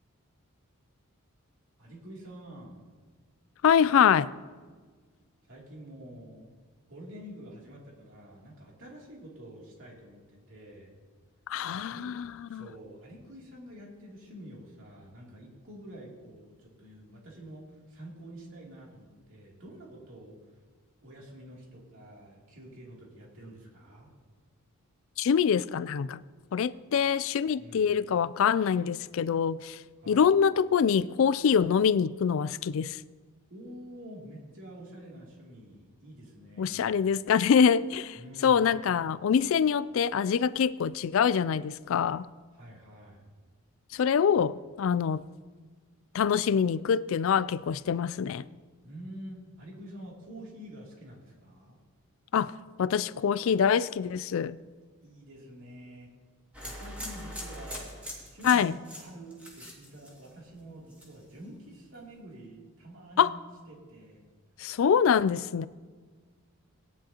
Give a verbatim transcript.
アリクイさん、はいはい。最近もうゴールデンウィークが始まったから、なんか新しいことをしたいと思ってて、アリ、あそう、アリクイさんがやってる趣味をさ、なんか一個ぐらいこう、ちょっと私も参考にしたいなと思って、どんなことをお休みの日とか休憩の時やってるんですか？趣味ですかなんか。これって趣味って言えるかわかんないんですけど、いろんなとこにコーヒーを飲みに行くのは好きです。おおー、めっちゃおしゃれな趣味、いいですおしね。ゃれですかね。うそう、なんん。かお店によって味が結構違うじゃないですか。はいはい。それを、あの、楽しみに行くっていうのは結構してますね。うーん、アリクイさんはコーヒーが好きなんですか？あ、私コーヒー大好きです。いいですね。コーヒー実は趣はい。味にあるって聞いた私も実は純喫茶巡りたまにしあ、てて、そうなんですね。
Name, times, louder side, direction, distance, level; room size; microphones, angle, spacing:
voice 1, 1.8-2.9 5.4-6.5 6.9-10.9 11.9-12.1 12.5-20.4 21.0-24.1 27.6-28.0 30.0-30.3 33.5-36.9 38.1-38.7 42.5-43.3 48.8-51.8 55.0-56.1 56.6-63.4 63.7-64.3, right 1 dB, 60° right, 2.8 m, -47 dB
voice 2, 3.6-4.3 11.5-12.7 25.2-26.2 26.5-29.8 30.1-33.0 36.6-42.3 43.9-45.2 46.1-48.4 52.3-52.5 52.8-54.6 58.4-58.7 63.2-63.3 64.6-65.7, left 7 dB, 60° left, 0.3 m, -25 dB
sound 1, 56.5-60.6 60.9-61.4, equal, 5° right, 2.1 m, -42 dB
18.0 x 10.0 x 2.9 m
head